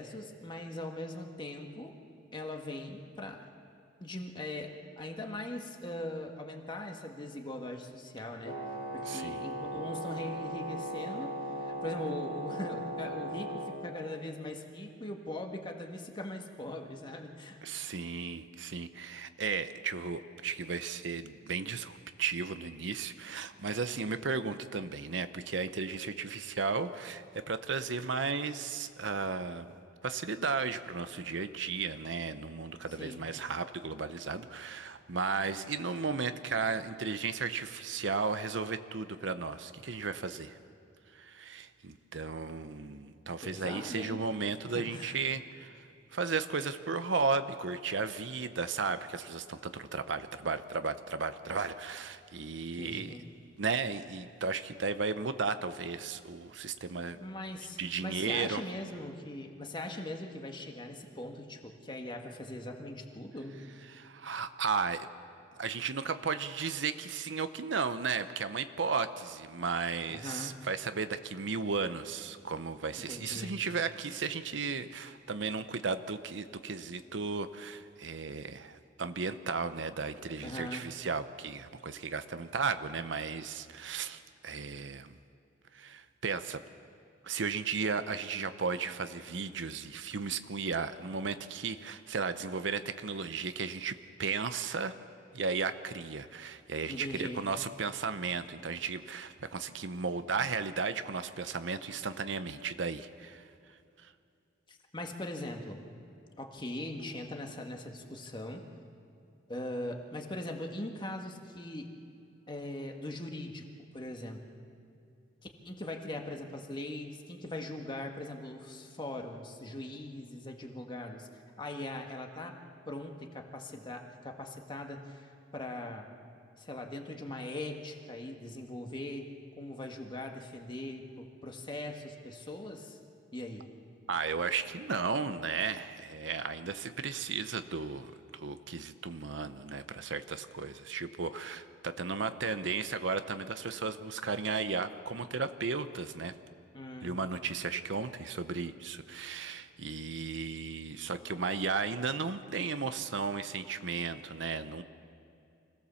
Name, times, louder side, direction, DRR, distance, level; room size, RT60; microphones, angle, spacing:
voice 1, 0.0-1.9 2.3-3.4 4.0-8.5 8.9-11.3 11.6-17.9 33.0-33.2 43.4-44.2 44.7-45.2 52.8-53.2 57.1-63.6 70.1-70.5 73.1-73.6 80.4-80.9 96.9-97.4 104.7-105.8 106.4-108.6 109.5-111.9 112.5-113.7 113.9-114.4 115.7-121.3 121.6-122.5 122.9-126.1 126.6-129.3 129.6-133.0 133.3-133.7 146.7-147.1, left 1 dB, 25° left, 3 dB, 1.7 m, -41 dB
Wind instrument woodwind instrument, 8.4-13.8, right 1 dB, 60° left, 3.0 m, -37 dB
voice 2, 9.0-9.4 17.6-29.7 30.0-40.6 41.1-45.8 46.1-53.2 53.6-57.2 57.8-58.6 63.9-65.1 65.6-85.1 85.7-86.6 87.2-95.0 95.3-103.4 104.0-104.1 134.1-146.4 147.0-154.8, right 5 dB, 85° right, 11 dB, 0.8 m, -35 dB
25.5 x 17.0 x 7.1 m, 2.6 s
head